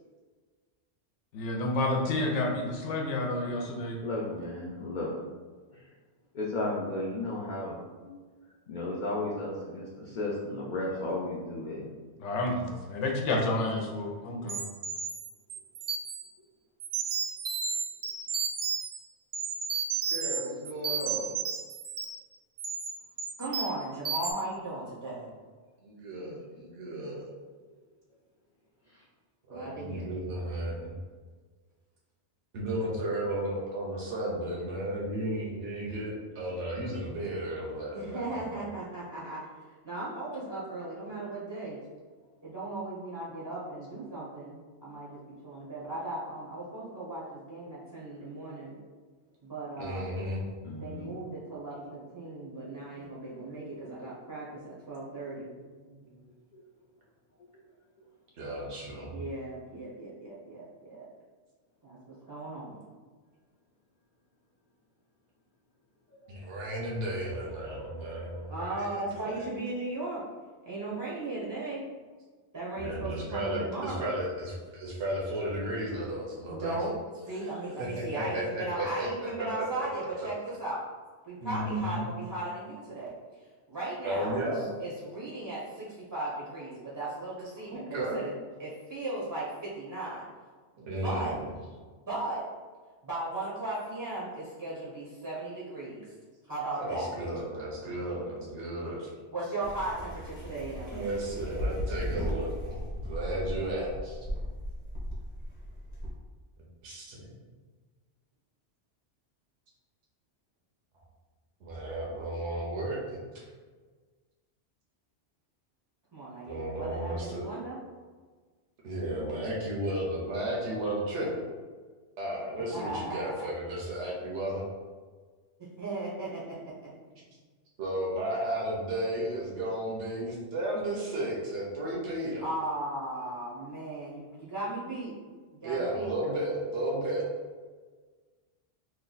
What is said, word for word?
Yeah, them volunteer got me the sluggy out of yesterday. Look, man, look, it's all good. You know how, you know, it's always us against the system. The refs always do that. Nah, I'm, man, they got your ass whooped. I'm good. Karen, what's going on? Good morning, Jamal. How you doing today? I'm good. I'm good. Glad to hear it. Man. You doing Jared on a, on a Sunday, man? You ain't, you ain't get. Oh no, he's in the bed early last night. No, I'm always up early, no matter what day. It don't always mean I get up and do something. I might just be chilling in bed. But I got um I was supposed to go watch this game at ten in the morning, but uh mm-hmm. they moved it to eleven fifteen. But now I ain't gonna be able to make it because I got practice at twelve thirty. Gotcha. Yeah, yep, yep, yep, yep, yep. That's what's going on. Rainy day in Alabama. Oh, that's why you should be in New York. Ain't no rain here today. That rain's yeah, supposed to come probably, tomorrow. It's probably, it's, it's probably forty degrees now, though. So no Don't. See, let me, let me see. I ain't even been out, I ain't even been outside yet, but check this out. We probably mm-hmm. hot, gonna be hotter than you today. Right now, oh, yeah. it's reading at sixty-five degrees, but that's a little deceiving because okay. it said it, it feels like fifty-nine. Mm. But, but by one o'clock p m, it's scheduled to be seventy degrees. How about that's that? That's good. That's good. That's good. What's your high temperature today then? Let's see. Let's take a look. Glad you asked. Let's see. My app don't want to work. Come on, I get your weather app in Wonder? Yeah, my AccuWeather, my AccuWeather tripping. All right, let's see what you got for me, Mister AccuWeather. So my high today is gonna be seventy-six at three p m Oh man, you, you got me beat. You got yeah, me beat, a little bit, a little bit.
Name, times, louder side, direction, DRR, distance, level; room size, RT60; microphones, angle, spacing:
voice 1, 1.3-4.0 12.2-14.7, left 2 dB, 90° left, 1 dB, 0.9 m, -30 dB
voice 2, 4.0-5.1 5.7-5.8 6.3-8.2 8.7-11.9 28.9-29.0 50.6-51.1 56.5-56.6, left 2 dB, 55° left, -4 dB, 0.5 m, -34 dB
sound 1, 14.5-16.2 16.8-19.0 19.3-20.4 20.6-22.2 22.6-22.9 23.2-23.8 24.0-24.3, right 6 dB, 65° right, 0.7 m, -32 dB
voice 3, 20.1-21.4 25.8-27.3 29.5-31.0 32.5-38.7 49.8-50.5 52.3-52.4 52.9-54.1 54.5-54.6 54.9-55.0 55.5-56.2 58.4-59.2 66.3-69.5 72.8-76.9 77.3-77.5 77.8-77.9 78.1-79.7 81.4-82.1 84.0-84.7 87.7-88.2 90.8-91.5 96.8-99.1 100.9-104.2 106.8-107.3 110.9-111.0 111.6-113.4 116.5-117.4 118.8-121.4 122.2-124.7 126.4-126.5 127.3-127.4 127.8-132.5 135.6-137.2, right 1 dB, 85° right, -4 dB, 1.1 m, -34 dB
voice 4, 23.4-25.3 29.5-30.1 37.9-39.4 39.8-41.8 42.4-48.7 49.4-50.1 50.7-55.5 59.1-61.1 61.8-62.8 68.5-70.2 70.6-71.9 72.5-74.1 76.5-76.9 77.3-80.8 81.2-83.1 83.7-84.4 84.8-88.3 88.6-90.2 90.7-91.3 92.1-92.4 93.0-96.1 96.4-97.1 99.3-101.2 116.1-117.8 122.7-123.4 125.8-126.7 132.4-135.1 135.5-136.4, right 2 dB, 25° right, -7 dB, 0.5 m, -37 dB
sound 2, 99.6-106.1, equal, 30° left, 0.9 m, -36 dB
3.0 x 2.2 x 3.9 m, 1.5 s
omnidirectional pair, 1.2 m